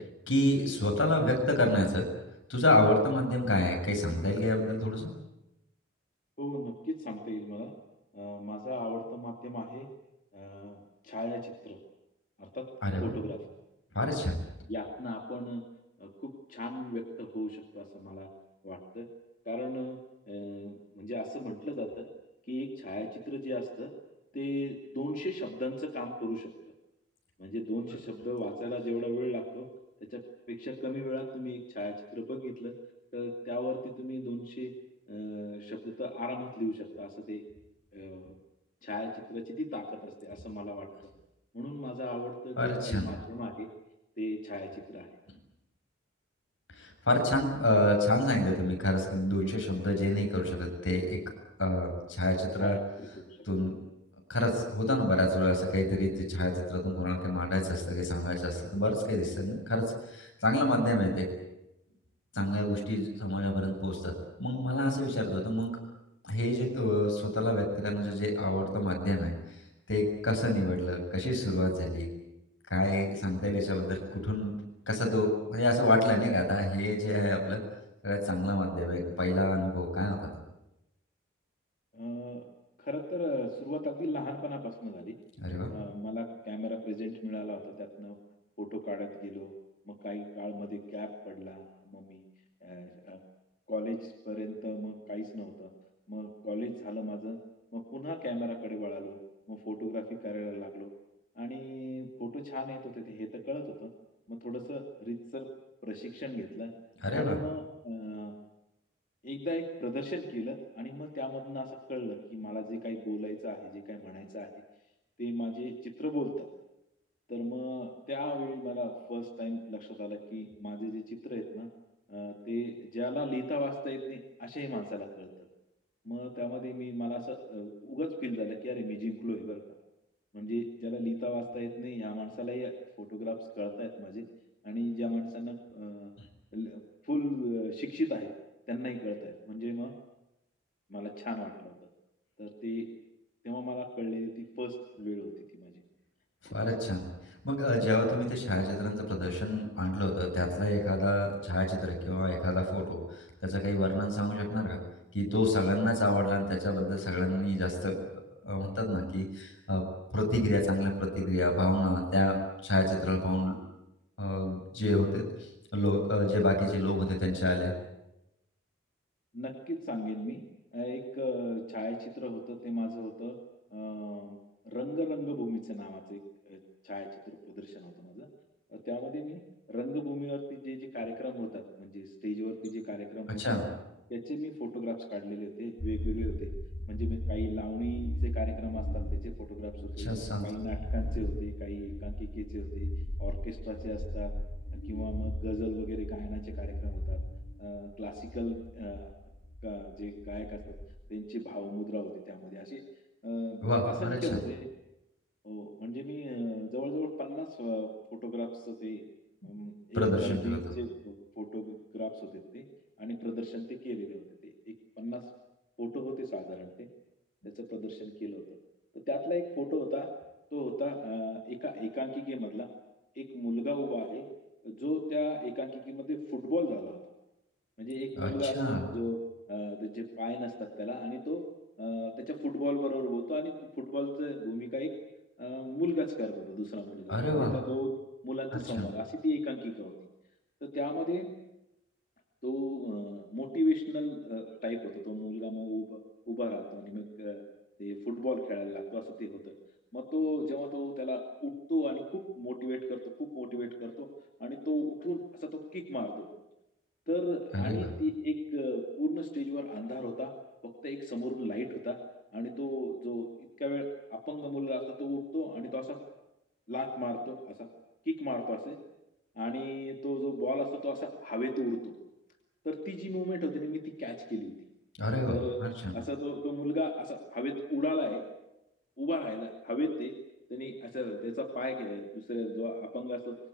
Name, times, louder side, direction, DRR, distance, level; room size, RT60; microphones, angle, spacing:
voice 1, 0.3-2.1 2.5-5.1 12.8-13.1 13.9-14.4 42.6-43.1 46.8-51.2 51.6-52.8 53.5-53.7 54.3-59.8 60.1-61.3 62.3-64.1 64.4-65.8 66.2-69.3 69.9-72.1 72.7-74.5 74.9-77.6 78.0-80.2 85.4-85.7 107.0-107.4 146.5-147.1 147.4-153.0 153.4-154.8 155.1-158.0 158.4-159.8 160.1-163.5 164.2-165.3 165.7-167.7 183.4-183.6 190.0-190.5 203.6-204.4 209.9-210.6 228.2-228.3 228.6-228.8 237.1-237.5 238.8-238.9 257.5-257.9 275.0-275.3 275.6-275.9, left 1 dB, 85° left, 3 dB, 7.3 m, -28 dB
voice 2, 6.4-7.7 8.1-9.9 10.3-11.8 12.4-12.7 13.0-13.4 14.7-15.6 16.0-18.3 18.6-19.1 19.5-20.0 20.3-22.1 22.5-23.9 24.3-26.5 27.4-29.7 30.1-32.7 33.1-34.7 35.1-37.4 37.9-38.3 38.8-40.9 41.5-43.7 44.2-45.1 52.6-53.1 81.9-82.4 82.8-85.1 85.7-88.2 88.6-89.5 89.9-92.2 92.6-93.2 93.7-95.7 96.1-97.4 97.7-99.2 99.5-100.9 101.4-103.9 104.3-105.5 105.8-106.7 107.1-108.3 109.2-114.5 115.2-116.5 117.3-121.7 122.1-125.3 126.0-129.6 130.3-132.7 133.0-134.2 134.6-136.1 136.5-138.3 138.7-139.9 140.9-141.7 142.4-142.9 143.4-145.7 146.4-146.9 169.3-170.4 170.7-173.4 173.7-174.4 174.6-176.2 176.5-176.6 176.8-178.3 178.7-179.4 179.7-183.6 184.1-186.5 186.9-190.1 190.4-192.9 193.2-194.3 194.9-197.2 197.6-199.1 199.6-200.6 201.1-202.8 203.2-204.7 205.4-209.0 209.4-212.6 213.0-215.2 215.8-216.9 217.4-218.4 219.1-220.1 220.5-222.7 223.1-224.2 224.6-227.0 227.8-229.2 229.5-231.4 231.8-234.9 235.4-237.9 238.2-239.9 240.6-241.3 242.4-246.0 246.3-247.4 247.8-249.5 249.9-254.1 254.4-256.3 257.1-260.3 260.6-262.0 262.3-266.0 266.7-267.7 268.1-268.8 269.4-271.9 272.6-274.5 275.3-278.2 279.0-280.1 280.5-283.4, left 1 dB, 45° left, 2 dB, 2.6 m, -36 dB
sound 1, 185.8-201.1, left 1 dB, 65° left, 1.9 m, -37 dB
25.5 x 24.5 x 8.5 m, 0.88 s
head